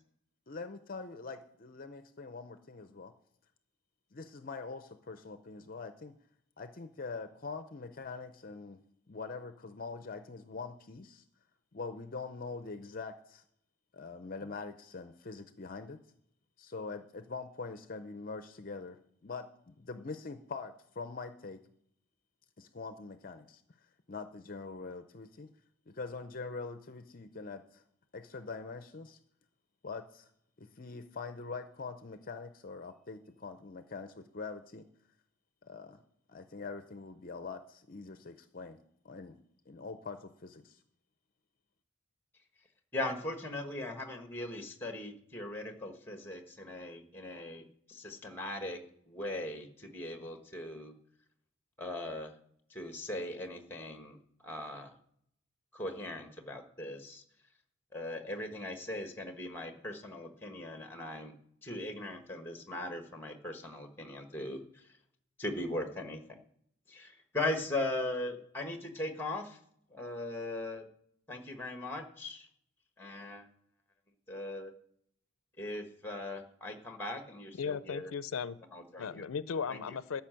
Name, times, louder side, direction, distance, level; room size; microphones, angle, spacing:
voice 1, 0.5-3.1 4.1-6.2 6.6-8.8 9.1-11.2 11.7-13.4 13.9-16.0 16.6-21.6 22.6-23.6 24.1-25.5 25.9-27.8 28.1-29.2 29.8-30.3 30.6-34.9 35.6-36.0 36.3-38.8 39.0-39.3 39.7-40.8, left 4 dB, 45° left, 0.6 m, -43 dB
voice 2, 42.9-48.8 49.1-50.9 51.8-52.3 52.7-54.2 54.4-54.9 55.7-57.2 57.9-61.4 61.6-64.8 65.4-66.4 66.9-69.6 69.9-70.9 71.3-72.5 73.0-73.4 74.3-74.7 75.6-78.1 78.7-79.2 79.7-80.0, left 1 dB, 10° left, 1.3 m, -39 dB
voice 3, 77.6-78.6 79.0-80.2, left 6 dB, 90° left, 0.5 m, -36 dB
13.0 x 5.8 x 7.6 m
head